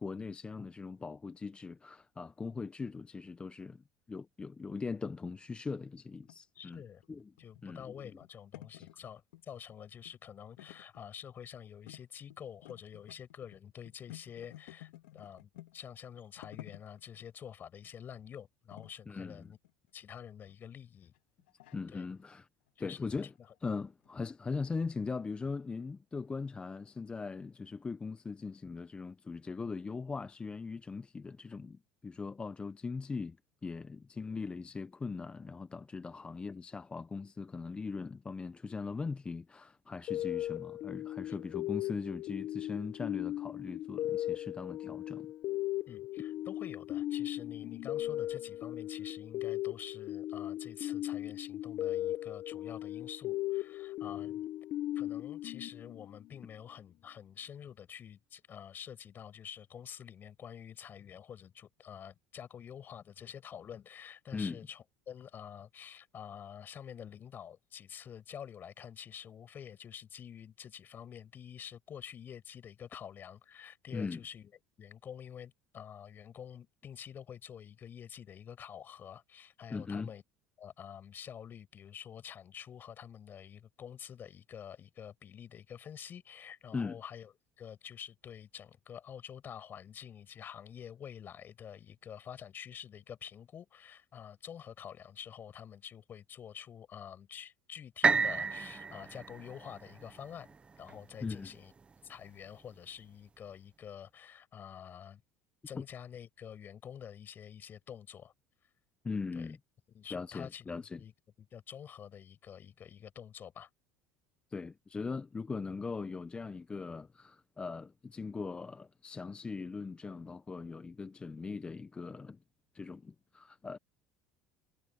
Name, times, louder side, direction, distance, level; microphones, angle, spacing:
voice 1, 0.0-3.8 4.1-6.8 7.1-7.3 7.6-7.9 8.8-8.9 19.1-19.5 21.7-22.5 22.8-23.3 23.6-33.4 33.6-45.3 64.3-64.6 73.9-74.2 79.7-80.1 86.7-87.0 101.2-101.5 105.7-105.8 109.0-109.6 110.1-111.0 114.5-122.4 122.7-123.8, left 4 dB, 20° left, 0.6 m, -40 dB
sound 1, 5.3-9.4 9.7-10.3 10.6-11.5 11.9-12.1 12.3-15.8 16.2-17.3 17.9-18.1 18.7-19.9 20.5-20.6 21.1-21.8 22.7-22.9 23.2-23.3 23.5-23.6 24.0-24.2, left 15 dB, 90° left, 2.6 m, -53 dB
voice 2, 6.5-7.0 7.4-19.6 19.9-21.1 21.9-22.1 22.8-23.3 45.9-54.4 55.0-74.5 74.8-80.2 80.6-87.3 87.6-101.7 102.0-105.2 105.7-108.3 109.3-109.5 109.9-110.6 111.0-111.1 111.4-113.7, left 8 dB, 40° left, 5.8 m, -48 dB
Synth Lead, 40.1-56.4, left 14 dB, 55° left, 0.7 m, -37 dB
sound 2, 98.0-102.0 102.5-102.6, right 4 dB, 20° right, 0.6 m, -33 dB
supercardioid pair, 100°, 5 cm